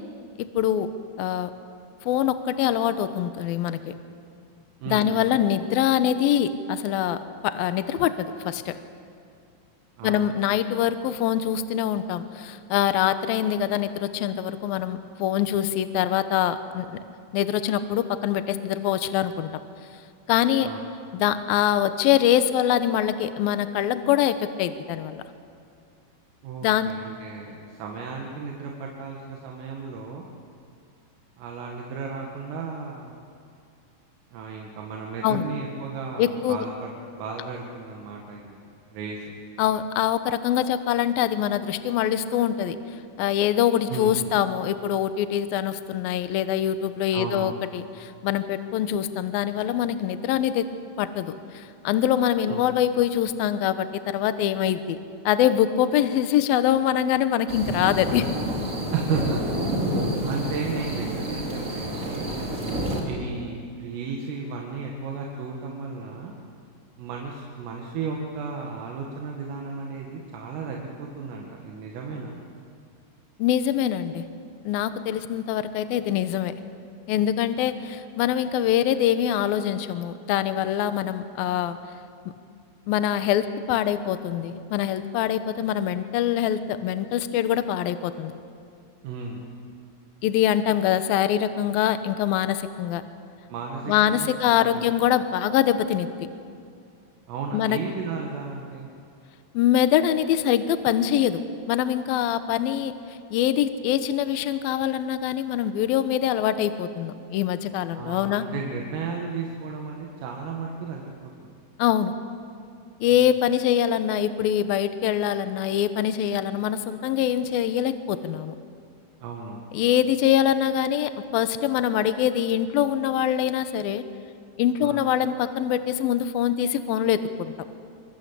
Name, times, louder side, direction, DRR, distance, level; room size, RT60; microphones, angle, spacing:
voice 1, 0.4-0.9 1.2-1.5 2.1-3.9 4.9-8.8 10.0-16.9 17.3-19.5 20.3-20.7 21.1-25.2 26.6-26.9 35.2-35.4 36.2-36.6 39.6-42.8 43.2-50.7 51.0-55.0 55.3-58.3 73.4-74.3 74.6-76.5 77.1-81.8 82.9-88.3 90.2-93.0 93.9-96.1 97.5-97.8 99.5-101.4 101.7-102.9 103.3-108.4 111.8-112.1 113.0-118.5 119.7-124.0 124.6-127.5, left 10 dB, 85° left, 11 dB, 2.1 m, -24 dB
voice 2, 4.8-5.3 10.0-10.2 20.6-20.8 26.4-30.2 31.4-33.1 34.3-36.9 37.2-39.3 43.9-44.4 47.1-47.6 52.5-52.6 58.9-59.6 60.3-62.4 63.0-66.3 67.0-72.4 89.0-89.4 93.5-94.3 94.6-94.9 97.3-98.9 107.9-111.5 119.2-119.6 124.8-125.1, right 4 dB, 85° right, -1 dB, 4.7 m, -34 dB
sound 1, 57.5-63.0, equal, 20° right, 3.3 m, -29 dB
26.0 x 25.5 x 8.3 m, 2.3 s
omnidirectional pair, 5.8 m